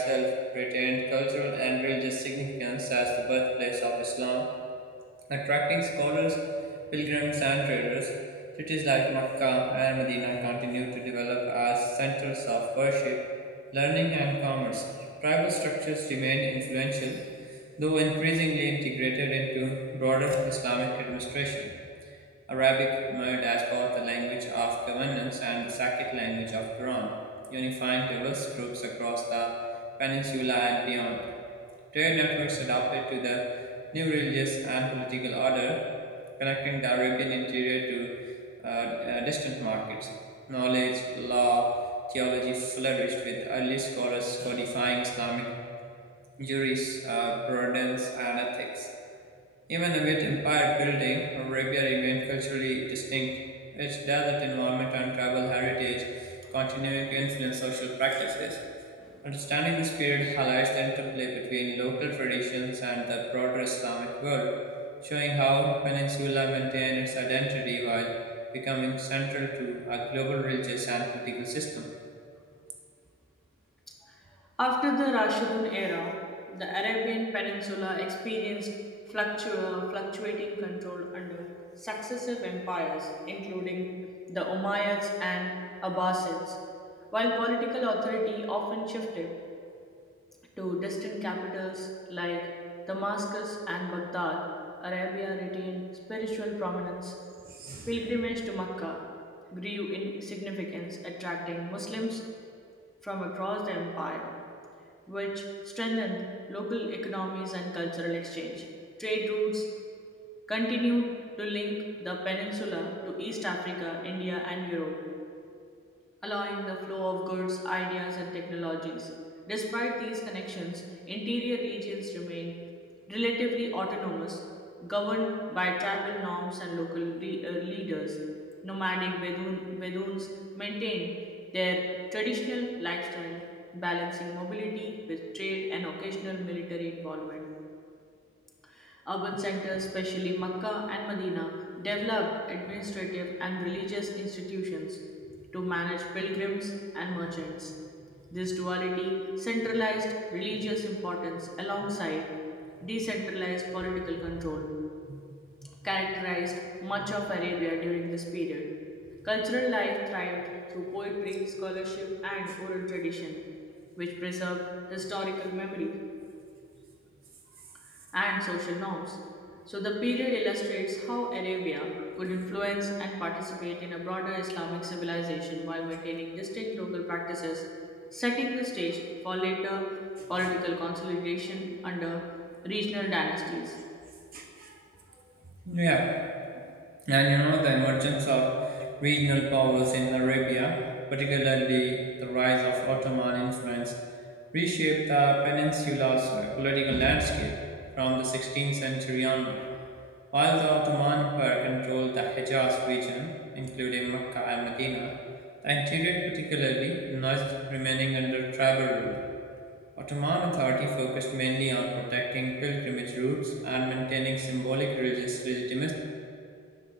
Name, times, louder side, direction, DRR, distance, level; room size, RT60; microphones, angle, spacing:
voice 1, 0.0-4.4 5.3-6.4 6.9-8.1 8.6-13.2 13.7-14.8 15.2-21.7 22.5-27.1 27.5-29.5 30.0-31.2 31.9-33.5 33.9-35.8 36.4-38.1 38.6-40.1 40.5-41.7 42.1-45.5 46.4-48.9 49.7-53.4 53.7-58.6 59.2-64.5 65.0-68.1 68.5-71.8 97.5-97.9 155.1-155.2 184.3-184.8 185.7-186.1 187.1-190.8 191.1-193.9 194.5-197.5 198.0-199.7 200.3-205.1 205.6-209.2 210.0-215.9, right 2 dB, 45° right, 1 dB, 0.8 m, -28 dB
voice 2, 59.0-59.5 74.6-76.1 76.5-78.7 79.1-81.5 81.8-83.9 84.3-85.5 85.8-86.6 87.1-89.3 90.6-92.4 92.9-94.4 94.8-95.8 96.1-97.1 97.9-99.0 99.5-102.2 103.0-104.3 105.1-106.2 106.5-108.6 109.0-109.7 110.5-115.0 116.2-119.1 119.5-122.6 123.1-124.4 124.8-128.2 128.6-130.3 130.5-131.1 131.5-131.9 132.1-133.4 133.7-137.5 138.7-145.0 145.5-147.7 148.3-152.3 152.8-154.7 155.8-156.5 156.8-158.7 159.2-160.4 160.7-163.4 164.0-164.6 164.9-166.0 168.1-169.2 169.7-177.6 178.1-179.9 180.2-182.2 182.6-183.8, equal, ahead, -3 dB, 1.2 m, -32 dB
12.0 x 10.5 x 2.7 m, 2.4 s
head